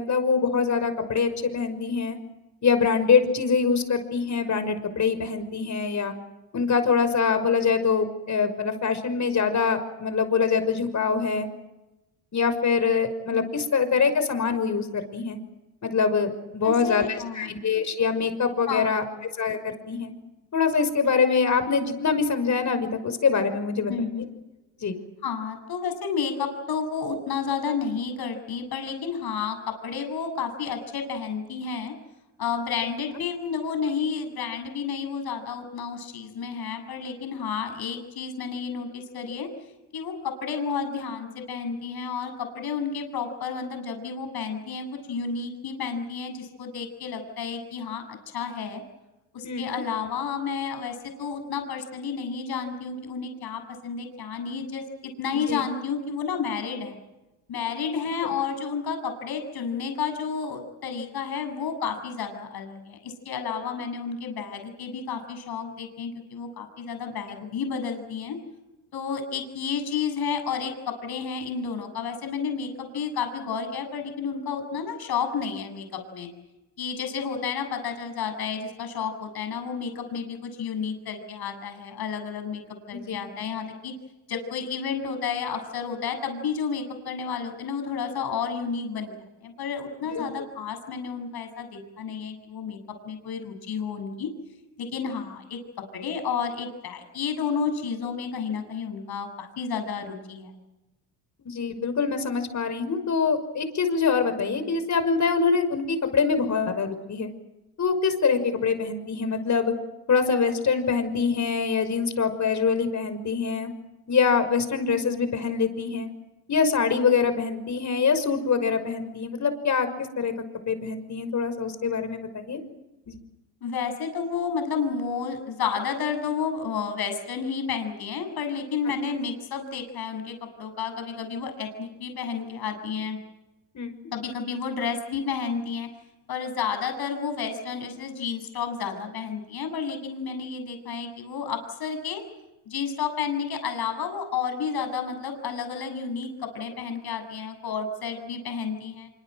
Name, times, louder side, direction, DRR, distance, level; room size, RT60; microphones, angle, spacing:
voice 1, 0.0-2.2 2.6-6.1 6.5-11.5 12.3-15.4 15.8-19.0 19.4-20.1 20.5-23.9 24.8-25.0 49.4-49.6 55.5-55.6 82.9-83.2 90.1-90.2 101.4-107.3 107.8-109.7 110.1-113.7 114.1-116.1 116.5-120.3 120.7-122.6 123.1-123.2 133.7-133.9, left 5 dB, 40° left, 10 dB, 6.0 m, -24 dB
voice 2, 16.6-17.5 18.7-19.0 23.9-24.3 25.2-31.9 32.4-39.5 39.9-48.8 49.3-57.0 57.5-68.4 68.9-76.3 76.8-82.6 82.9-83.9 84.3-89.1 89.4-92.8 93.0-94.3 94.8-95.6 95.9-100.5 123.6-133.2 134.1-135.9 136.3-142.2 142.7-149.1, left 6 dB, 55° left, 7 dB, 7.6 m, -31 dB
26.0 x 24.5 x 7.9 m, 1.0 s
supercardioid pair, 90°, 43 cm